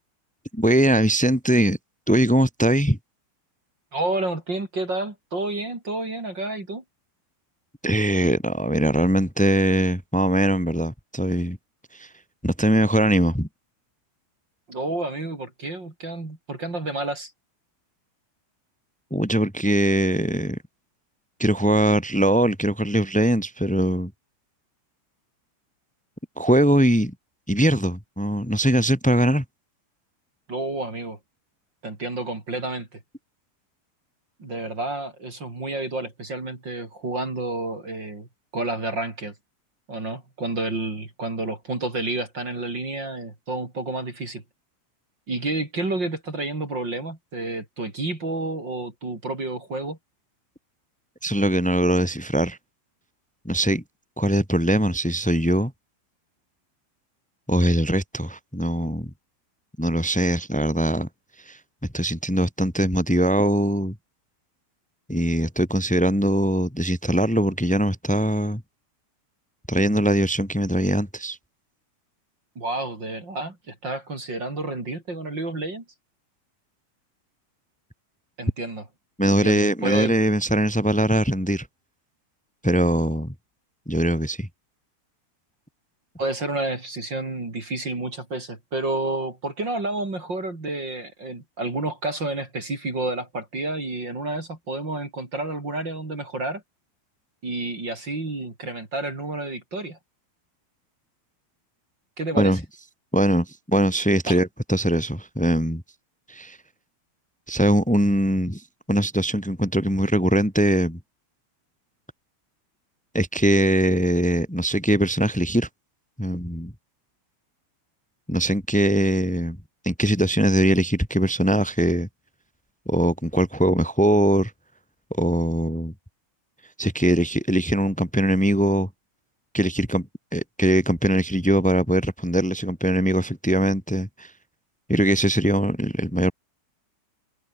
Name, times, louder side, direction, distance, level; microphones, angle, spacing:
voice 1, 0.5-1.8 2.1-3.0 7.8-11.6 11.9-12.1 12.4-13.5 19.1-20.6 21.4-24.1 26.4-27.1 27.5-29.4 51.2-52.6 53.4-53.8 54.2-55.7 57.5-59.1 59.8-61.1 61.4-61.6 61.9-63.9 65.1-68.6 69.7-71.4 79.2-81.6 82.6-83.3 83.8-84.5 102.3-102.6 103.1-105.8 106.3-106.6 107.5-108.6 108.9-111.0 113.1-115.7 116.2-116.7 118.3-119.6 119.8-122.1 122.8-124.5 125.2-125.9 126.8-128.9 129.5-134.3 134.9-136.3, right 1 dB, 5° left, 0.6 m, -21 dB
voice 2, 3.9-6.8 14.7-17.3 30.5-31.2 31.8-33.0 34.4-38.3 38.5-39.3 39.9-44.4 45.3-50.0 72.5-75.8 78.4-78.8 79.2-80.1 86.2-96.6 97.4-100.0 102.2-102.6 104.3-104.4, right 2 dB, 25° right, 4.4 m, -30 dB
omnidirectional pair, 5.8 m